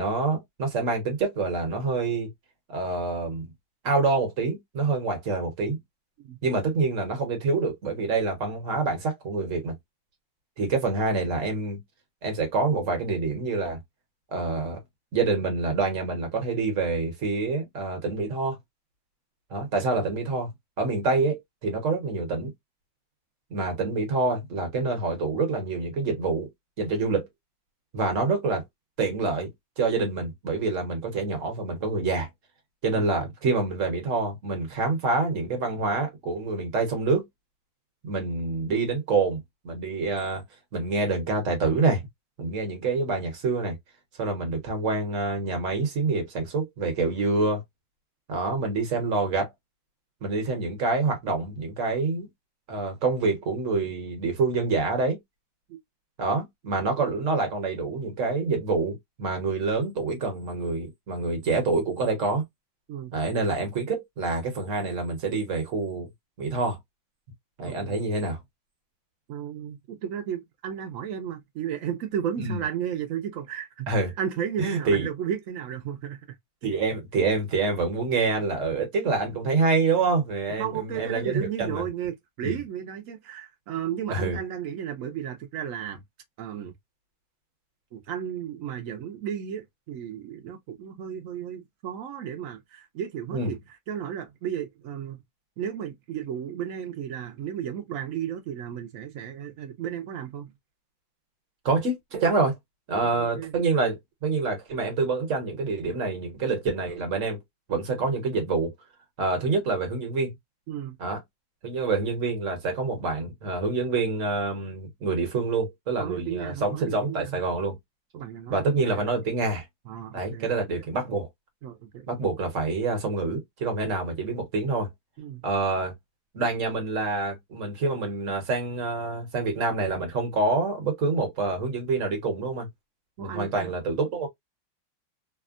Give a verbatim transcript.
Nó nó sẽ mang tính chất, gọi là, nó hơi, ờ, outdoor một tí, nó hơi ngoài trời một tí. Nhưng mà tất nhiên là nó không thể thiếu được, bởi vì đây là văn hóa bản sắc của người Việt mà. Thì cái phần hai này là em em sẽ có một vài cái địa điểm như là ờ, gia đình mình là đoàn nhà mình là có thể đi về phía ờ, tỉnh Mỹ Tho. Đó, tại sao là tỉnh Mỹ Tho? Ở miền Tây ấy thì nó có rất là nhiều tỉnh, mà tỉnh Mỹ Tho là cái nơi hội tụ rất là nhiều những cái dịch vụ dành cho du lịch, và nó rất là tiện lợi cho gia đình mình, bởi vì là mình có trẻ nhỏ và mình có người già. Cho nên là khi mà mình về Mỹ Tho, mình khám phá những cái văn hóa của người miền Tây sông nước, mình đi đến cồn, mình đi ờ, mình nghe đờn ca tài tử này, mình nghe những cái bài nhạc xưa này, sau đó mình được tham quan ờ, nhà máy xí nghiệp sản xuất về kẹo dừa. Đó, mình đi xem lò gạch, mình đi xem những cái hoạt động, những cái ờ, công việc của người địa phương dân dã ở đấy. Đó, mà nó còn nó lại còn đầy đủ những cái dịch vụ mà người lớn tuổi cần, mà người mà người trẻ tuổi cũng có thể có. Ừ. Đấy, nên là em khuyến khích là cái phần hai này là mình sẽ đi về khu Mỹ Tho. Đấy, anh thấy như thế nào? Ờ, thực ra thì anh đang hỏi em mà, thì em cứ tư vấn sao là anh nghe vậy thôi, chứ còn Ừ. anh thấy như thế nào anh Thì đâu có biết thế nào đâu. thì em thì em thì em vẫn muốn nghe anh là ở ít nhất là anh cũng thấy hay đúng không? Thì em Không, ok, em, em cái đang đó thì giới đương thiệu nhiên cho anh mà. rồi, nghe hợp Ừ. lý mới nói chứ. Ờ, nhưng mà anh Ừ. anh đang nghĩ là bởi vì là thực ra là ờm, anh mà dẫn đi á, thì nó cũng hơi hơi hơi khó để mà giới thiệu hết. Ừ. Thì cho nói là bây giờ ờm, nếu mà dịch vụ bên em thì là nếu mà dẫn một đoàn đi đó thì là mình sẽ sẽ ờ, bên em có làm không? Có chứ, chắc chắn rồi. Ờ, Ok. tất nhiên là tất nhiên là khi mà em tư vấn cho anh những cái địa điểm này, những cái lịch trình này, là bên em vẫn sẽ có những cái dịch vụ. Ờ, thứ nhất là về hướng dẫn viên. Ừ. Đó. Thứ nhất về hướng dẫn viên là sẽ có một bạn ờ, hướng dẫn viên ờ, người địa phương luôn, tức là Nói người tiếng Nga ờ, không? sống Nói sinh được sống tiếng tại Nga Sài không? Gòn luôn. Các bạn nào nói Và được tất tiếng nhiên là Nga phải không? nói được tiếng Nga. À, Đấy, ok. cái đó là điều kiện bắt buộc. Rồi, ok. Bắt buộc là phải ờ, song ngữ, chứ không thể nào mà chỉ biết một tiếng thôi. Ừ. Ờ, đoàn nhà mình là mình khi mà mình ờ, sang ờ, sang Việt Nam này là mình không có bất cứ một ờ, hướng dẫn viên nào đi cùng đúng không anh? Có Mình anh hoàn toàn là tự túc đúng không?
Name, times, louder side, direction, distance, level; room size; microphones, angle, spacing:
voice 1, 0.0-2.3 2.7-3.5 3.8-5.8 6.4-9.7 10.6-11.8 12.2-13.8 14.3-14.8 15.1-18.6 19.5-22.5 23.5-26.5 26.8-27.3 27.9-28.6 29.0-29.5 29.8-32.3 32.8-37.2 38.0-39.4 39.6-40.4 40.7-42.0 42.4-43.8 44.2-47.6 48.3-49.5 50.2-52.3 52.7-55.2 56.2-62.4 63.1-66.1 66.4-66.8 67.6-68.4 72.4-72.6 73.9-74.1 74.6-75.1 76.6-81.8 82.4-82.6 84.1-84.4 93.3-93.5 101.6-102.6 102.9-107.4 107.7-108.7 109.2-110.3 111.0-111.2 111.6-117.7 118.5-119.6 120.1-121.3 122.1-124.9 125.4-125.9 126.3-132.7 133.2-134.3, right 3 dB, 50° right, 1.2 m, -26 dB
voice 2, 67.6-68.0 69.3-73.9 74.2-76.4 80.6-86.0 86.4-86.7 87.9-95.2 95.6-100.5 102.9-103.5 110.7-111.0 116.0-117.4 118.1-119.1 119.9-120.5 121.6-122.1 125.2-125.4 133.2-133.7, right 9 dB, 85° right, 0.7 m, -34 dB
3.4 x 2.1 x 2.4 m
omnidirectional pair, 2.1 m